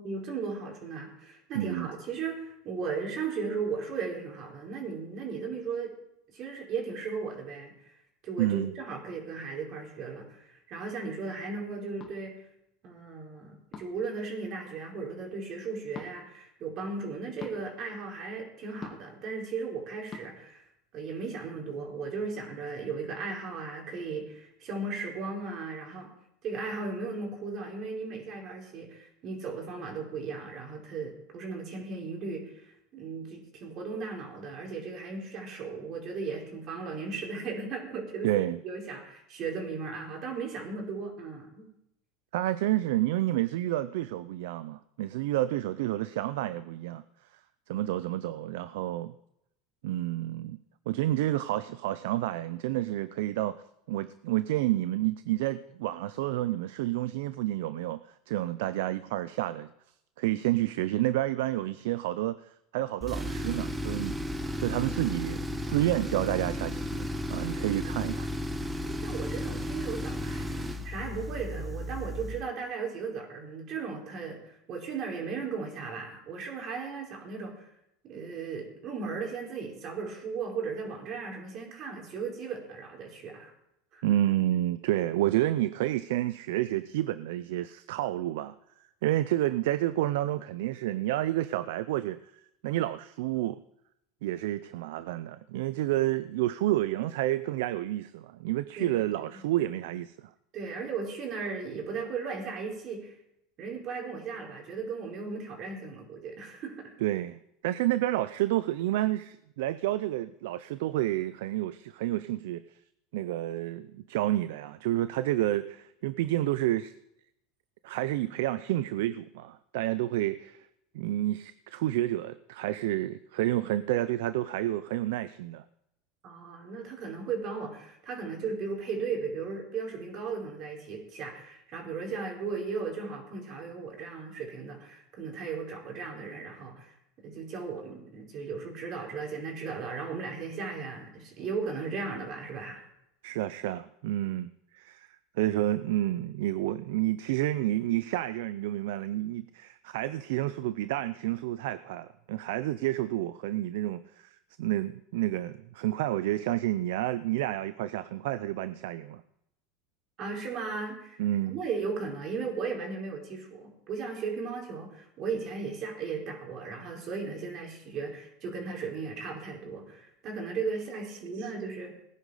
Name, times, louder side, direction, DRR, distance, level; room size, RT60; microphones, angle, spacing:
voice 1, 0.0-5.9 6.3-7.7 8.2-12.4 12.8-20.6 20.9-26.1 26.4-38.3 38.6-41.7 68.8-77.7 78.0-83.5 83.9-84.0 98.8-99.4 100.5-103.1 103.6-107.0 126.2-136.9 137.2-142.9 160.2-161.2 161.5-172.0, right 4 dB, 45° right, 0 dB, 4.6 m, -36 dB
voice 2, 1.5-1.9 8.4-8.7 38.2-38.6 42.3-47.0 47.7-49.1 49.8-50.6 50.9-53.6 53.9-58.0 58.3-59.7 60.2-62.4 62.7-64.1 64.6-68.3 84.0-88.5 89.0-92.2 92.6-93.6 94.2-100.3 107.0-112.6 113.1-116.9 117.8-120.6 120.9-125.6 143.2-145.1 145.4-154.3 154.6-159.2 161.2-161.6, right 15 dB, 80° right, 15 dB, 0.5 m, -29 dB
sound 1, 12.0-12.2 13.7-14.1 15.9-16.1 17.4-17.6 18.8-19.1 20.1-20.2, left 5 dB, 30° left, 2.0 m, -42 dB
Tools, 63.0-72.5, left 1 dB, 15° right, 1.2 m, -34 dB
18.5 x 10.5 x 4.9 m, 0.80 s
supercardioid pair, 125°, 0 cm